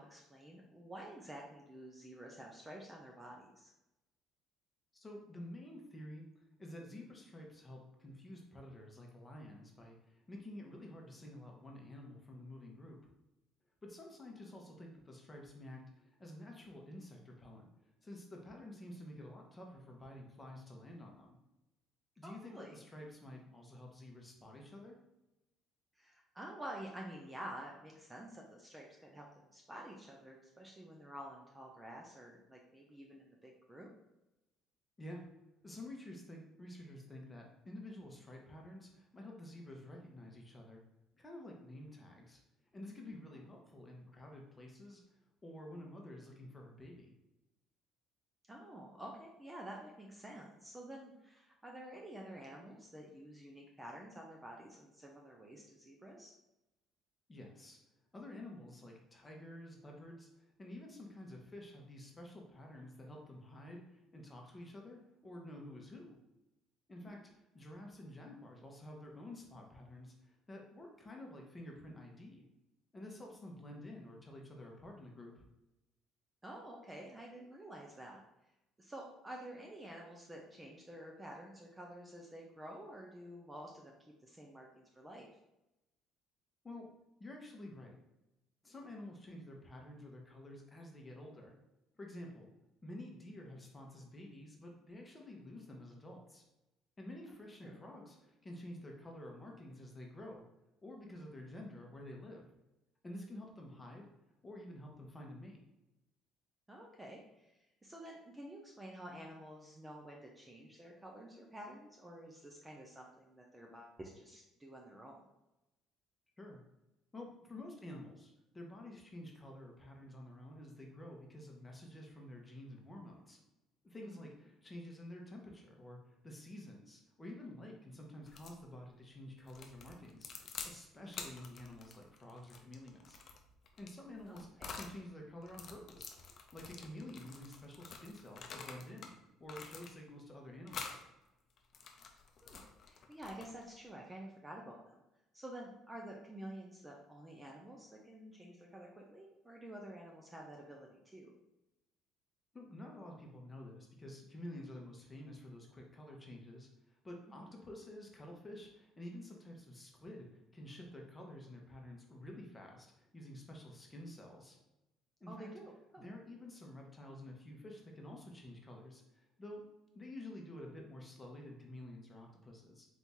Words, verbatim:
Explain why exactly do zebras have stripes on their bodies? So, the main theory is that zebra stripes help confuse predators like lions by making it really hard to single out one animal from the moving group. But some scientists also think that the stripes may act as a natural insect repellent, since the pattern seems to make it a lot tougher for biting flies to land on them. Do Oh, you think that the really? stripes might also help zebras spot each other? Uh, well, yeah, I mean, yeah, it makes sense that the stripes could help them spot each other, especially when they're all in tall grass or like maybe even in a big group. Yeah. Some researchers think, researchers think that individual stripe patterns might help the zebras recognize each other, kind of like name tags. And this could be really helpful in crowded places or when a mother is looking for her baby. Oh, okay. Yeah, that would make sense. So then, are there any other animals that use unique patterns on their bodies in similar ways to zebras? Yes. Other animals like tigers, leopards, and even some kinds of fish have these special patterns that help them hide and talk to each other or know who is who. In fact, giraffes and jaguars also have their own spot patterns that work kind of like fingerprint I D, and this helps them blend in or tell each other apart in a group. Oh, okay. I didn't realize that. So, are there any animals that change their patterns or colors as they grow, or do most of them keep the same markings for life? Well, you're actually right. Some animals change their patterns or their colors as they get older. For example, many deer have spots as babies, but they actually lose them as adults. And many Oh, fish and true. frogs can change their color or markings as they grow, or because of their gender or where they live. And this can help them hide or even help them find a mate. Okay. So then, can you explain how animals know when to change their colors or patterns, or is this kind of something that their bodies just do on their own? Sure. Well, for most animals, their bodies change color or patterns on their own as they grow because of messages from their genes and hormones. Things like changes in their temperature or the seasons, or even light can sometimes cause the body to change colors or markings, especially in the animals like frogs or chameleons. And some animals Okay. can change their color on purpose, like a chameleon using special skin cells to blend in or show signals to other animals. Hmm. Yeah, I guess that's true. I kind of forgot about them. So then, are the chameleons the only animals that can change their color quickly, or do other animals have that ability too? So, not a lot of people know this because chameleons are the most famous for those quick color changes, but Hmm. octopuses, cuttlefish, and even some types of squid can shift their colors and their patterns really fast using special skin cells. In Oh, they fact, do. Oh. there are even some reptiles and a few fish that can also change colors, though they usually do it a bit more slowly than chameleons or octopuses.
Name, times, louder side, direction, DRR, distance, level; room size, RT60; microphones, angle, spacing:
voice 1, 0.0-3.7 22.2-22.7 26.0-33.9 43.3-43.4 48.5-56.3 67.0-67.2 76.4-78.2 78.8-84.0 84.2-85.3 97.6-97.7 106.7-115.2 124.1-124.2 134.3-134.7 142.4-144.9 145.3-151.3 157.3-157.4 165.3-166.1, right 1 dB, 15° right, -1 dB, 0.6 m, -50 dB
voice 2, 4.9-13.0 13.8-17.7 18.0-21.4 22.2-25.0 35.0-35.2 35.6-40.8 41.2-42.4 42.7-45.0 45.4-47.1 57.3-57.8 58.1-66.2 66.9-72.4 72.9-75.4 86.6-86.9 87.2-88.0 88.6-91.5 92.0-92.5 92.8-96.4 97.0-100.4 100.8-102.5 103.0-104.1 104.4-105.6 116.4-116.6 117.1-123.4 123.8-133.2 133.8-136.2 136.5-139.1 139.4-141.0 152.5-164.6 165.2-165.5 166.0-169.7 169.9-172.9, left 1 dB, 20° left, 0 dB, 1.1 m, -50 dB
sound 1, 128.3-128.6 129.5-130.8 131.1-135.0 135.4-139.1 139.4-140.2 140.7-141.0 141.6-143.7, left 5 dB, 50° left, 0.6 m, -49 dB
4.1 x 2.9 x 3.7 m, 0.94 s
cardioid pair, 100°, 0 cm